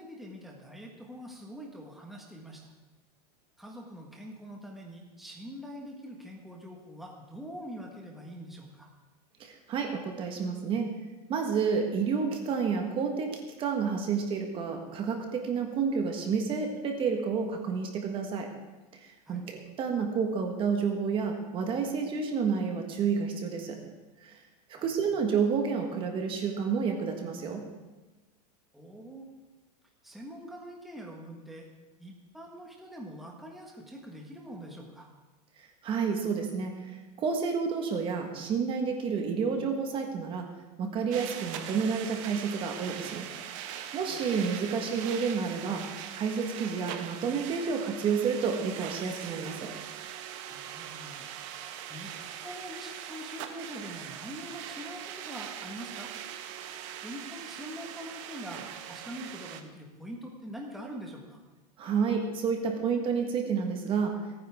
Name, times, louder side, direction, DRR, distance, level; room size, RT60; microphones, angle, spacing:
voice 1, 0.0-2.7 3.6-8.9 19.3-19.5 24.7-24.8 28.7-29.3 30.0-31.7 32.0-35.1 44.1-44.2 50.5-51.3 51.9-52.1 52.4-56.1 57.0-61.4, equal, ahead, -1 dB, 1.5 m, -44 dB
voice 2, 9.4-10.9 11.3-18.5 19.3-23.8 24.2-24.4 24.8-27.6 35.8-40.5 40.8-43.3 43.9-45.8 46.1-49.7 61.8-64.1, right 5 dB, 25° right, 3 dB, 1.5 m, -30 dB
sound 1, 41.1-59.6, right 10 dB, 50° right, 1.2 m, -41 dB
27.0 x 9.6 x 3.6 m, 1.1 s
supercardioid pair, 160°, 21 cm